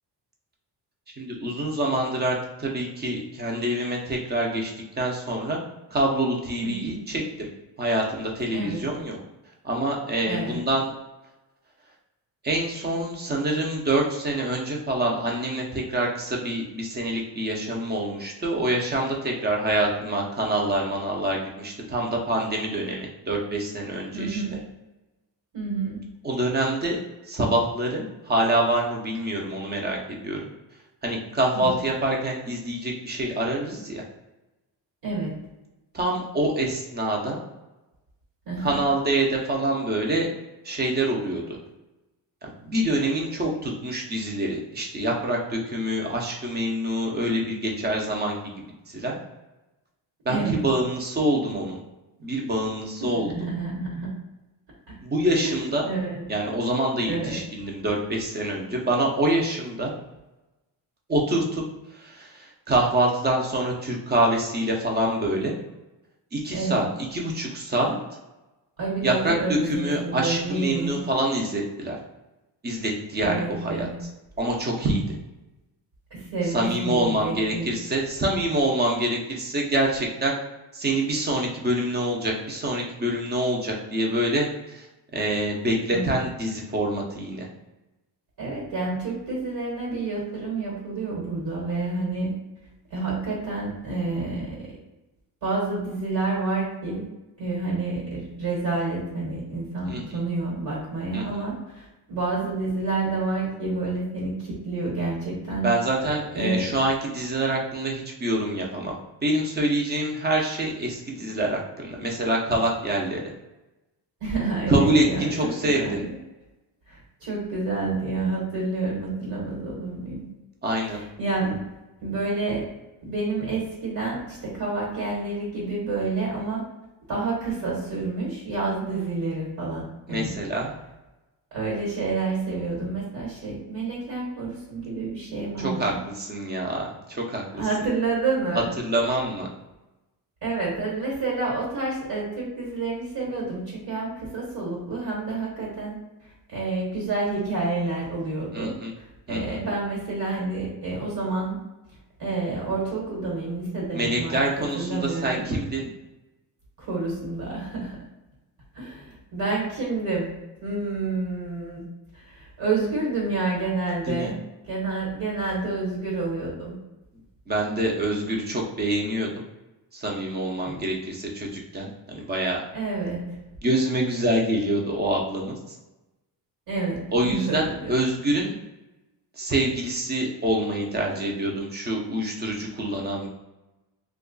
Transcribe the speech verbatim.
Şimdi uzun zamandır artık tabii ki kendi evime tekrar geçtikten sonra kablolu T V'yi çektim. Hayatımda Evet, televizyon yok. Ama e, evet. bundan en son sanırım dört sene önce falan annemle tekrar kısa bir, bir senelik bir yaşamım olmuştu. O yaşamda tekrar hayatıma kanallar manallar girmişti. Tam da pandemi dönemi. Dört beş sene Hı önce hı. işte. Hı hı. O dönemde sabahları hala var mı bilmiyorum, onu merak ediyorum. Hani Hı hı. kahvaltı yaparken izleyecek bir şey ararız ya. Evet. Tam o esnada Hı hı. Kanal D'de falan böyle şeyler oluyordu. Yani bir dönemin çok tutmuş dizileri. İşte Yaprak Dökümü, Aşk-ı Memnu, Öyle Bir Geçer Zamanki gibi diziler. Ben bir Evet. bağımlısı oldum onun. Bir bağımlısı oldum. Bu yaşımda, Evet. yani o zaman da Evet. yetişkindim dört beş sene önce. Bana o yaşımda oturtup kahvaltıdan sonra Türk kahvesiyle falan böyle iki saat, Evet. iki buçuk saat Ay bir de o Yaprak kadar uzun Dökümü, sürer Aşk-ı değil Memnu mi? falan izlettiler. İzletti yani Evet, o evet. hayat. Ama çok iyiydi. Samimi Sevmesini olmam gerekirsin. gerekirse, samimi olmam gerekirse gerçekten seni bir sonraki bölüm ne olacak, bir sonraki bölüm ne olacak diye böyle eee, Hı hı. bekleten dizi formatı yine. Evet, yani Türk dizilerine bir yatırım yapılıyor burada ve hani e, hakikaten e, bazı diziler var ki e, hani rezalet, hani insan Hı hı, utanıyor hı bakmaya, hı. ama bazı diziler de var ki böyle seni kitliyor gerçekten. Ben zaten eee, E, şu anki diziler hakkında hiçbir yorum yapamam. Benim söyleyeceğim her şey eski diziler hakkında. Mesela Kavak Yerleri. Kabul evet et ki ya, çok çok sevdim. güzeldi. Çok güzeldi ya, hatırlıyorum, hatırlamaz olur muyum? Aynen. Yani böyle benim eskiden işte Kavak Yelleri gibi böyle ama daha kısa sürmüş yaz dizileri falan. Hani Mesela öyle şeyler seviyordum. Mesela şey, Melekler Korusun gibi bir şey çok vardı. haklısın ya. Çok haklısın. Hatırladın mı? Hatırlamam mı? Evet, e, mesela o tarz e, Türk dizilerini seviyordum. Çünkü hem kısa soluklu hem de hakikaten e, güzel hikayeler Hı oluyordu. hı, hı E, hı. ben mesela hani e, o zaman e, ortaokulda mıyım, lisede miyim Melekler artık konusunda sen hatırlamıyorum. kimdin? Korusunda. Ben kimdim? Hmm, özgürdüm ya Değil mi? genelde. Genel, genelde özgür oluyordum. Ben de Özgür'ü çok beğeniyordum. Samimi olmam gerekirse çocukken. Hani bayağı Evet, gözüme güzel geliyordu o ablamız. evet, O yüzden doğru diyorsun. Özgür'ün sevgilisi olmayı tercih ediyordum. Şu uyuşturucu kullanan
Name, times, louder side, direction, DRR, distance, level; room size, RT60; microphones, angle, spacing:
voice 1, 1.2-4.7 5.0-5.6 5.9-7.5 7.8-9.2 9.6-10.9 12.4-24.6 26.2-27.0 27.3-30.4 31.0-34.0 35.9-37.4 38.6-40.3 40.6-41.4 42.4-48.4 48.9-49.2 50.3-51.8 52.2-53.3 55.0-55.9 56.3-59.9 61.1-61.6 62.0-65.5 66.3-66.9 67.1-68.0 69.0-72.0 72.6-73.9 74.4-75.2 76.5-80.3 80.7-84.5 84.8-84.9 85.1-87.5 99.9-100.2 101.1-101.2 105.6-113.2 114.7-115.0 115.3-116.0 120.6-121.0 130.1-130.7 135.6-137.6 138.8-139.5 148.5-148.9 149.3-149.6 153.9-155.9 164.1-164.3 167.5-169.3 169.9-172.6 173.6-175.6 177.1-178.5 179.4-183.3, right 1 dB, 25° right, 0 dB, 0.5 m, -26 dB
voice 2, 6.6-7.0 8.5-8.8 10.2-10.6 24.1-24.6 25.5-26.0 31.5-31.7 35.0-35.3 38.4-38.8 50.3-50.7 53.0-54.1 55.4-56.0 57.1-57.4 66.5-66.8 68.8-71.0 73.2-74.0 76.1-77.7 85.9-86.1 88.4-92.3 92.9-94.6 95.4-97.0 97.4-105.7 106.3-106.7 114.2-116.1 116.9-120.2 120.9-121.6 122.0-122.7 123.0-126.6 127.1-130.3 131.5-136.0 137.6-138.7 140.4-146.0 146.5-151.6 152.2-154.4 154.7-155.4 156.8-158.0 158.7-160.3 160.6-161.8 162.1-164.4 164.7-166.7 170.6-170.8 172.7-173.4 176.7-177.9, right 3 dB, 65° right, -5 dB, 1.3 m, -29 dB
3.0 x 2.3 x 3.7 m, 1.0 s
wide cardioid pair, 180°, 45 cm